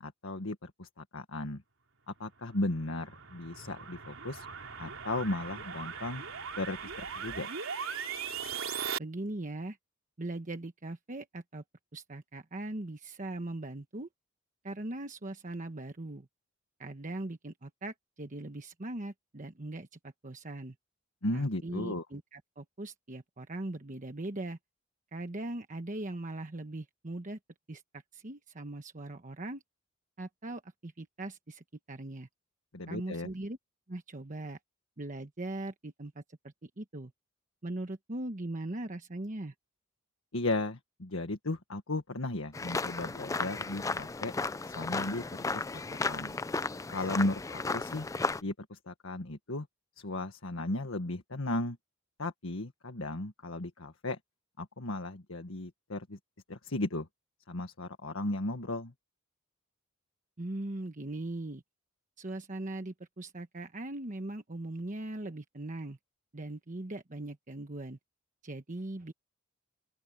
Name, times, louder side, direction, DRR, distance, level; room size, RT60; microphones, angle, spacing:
voice 1, 0.0-1.6 2.2-4.5 4.8-6.2 6.6-7.5 21.2-22.0 32.7-33.3 40.3-44.3 44.7-46.3 46.9-48.1 48.4-49.7 50.0-51.8 52.2-54.2 54.6-56.2 56.5-57.1 57.5-58.9, left 2 dB, 75° left, 1.7 m, -35 dB
sound 1, 2.5-9.0, right 6 dB, 75° right, 3.7 m, -39 dB
voice 2, 9.0-9.8 10.2-11.6 11.9-14.1 14.6-16.3 16.8-20.7 21.3-24.6 25.1-27.4 27.7-29.6 30.2-32.3 32.9-33.6 33.9-34.6 35.0-37.1 37.6-39.5 60.4-61.6 62.2-66.0 66.3-68.0 68.4-69.1, right 2 dB, 40° right, 1.2 m, -40 dB
sound 2, 42.5-48.4, left 3 dB, 15° left, 0.4 m, -34 dB
open air
head